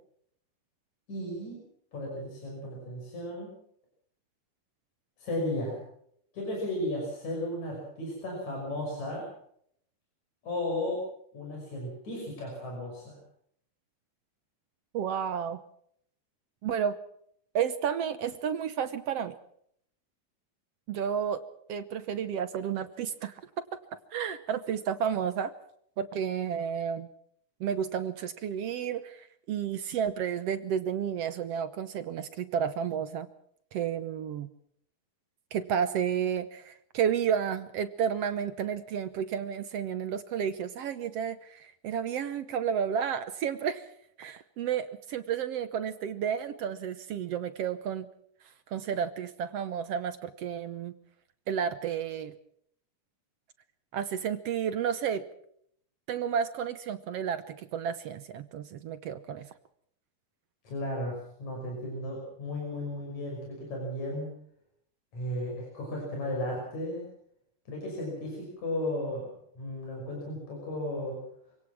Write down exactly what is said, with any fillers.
y, por atención, por atención, sería, ¿qué preferirías? ¿Ser una artista famosa o una científica famosa? Wow. Bueno, esta, me, esto es muy fácil para mí. Yo eh, preferiría ser una artista, artista famosa, porque me gusta mucho escribir y siempre desde, desde niña he soñado con ser una escritora famosa que, mm, que pase, que viva eternamente en el tiempo y que me enseñen en los colegios, ay, ella era Bianca, bla, bla, bla. Siempre, me, siempre soñé con esta idea, entonces sí, yo me quedo con, con ser artista famosa, además porque mm, el arte hace sentir, no sé, tengo más conexión con el arte que con la ciencia, entonces me quedo con eso. Claro, no te entiendo muy, muy, muy bien. Creo que también eh, escojo el tema del arte. Creo que científico mm, lo encuentro un poco.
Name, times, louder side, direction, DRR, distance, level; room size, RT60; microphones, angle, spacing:
voice 1, 1.1-1.6 1.9-3.5 5.2-5.8 6.3-9.2 10.4-11.0 11.3-13.2 60.6-64.3 65.1-67.1 67.7-71.2, left 1 dB, 60° left, -1 dB, 7.3 m, -34 dB
voice 2, 14.9-15.6 16.6-17.0 17.5-19.3 20.9-21.4 21.7-23.3 24.1-25.5 26.0-27.1 27.6-33.3 33.7-34.5 35.5-43.9 44.2-48.1 48.7-50.9 51.5-52.3 53.9-55.3 56.1-59.5, right 8 dB, 65° right, 11 dB, 1.6 m, -31 dB
25.5 x 17.5 x 6.1 m, 0.68 s
omnidirectional pair, 3.8 m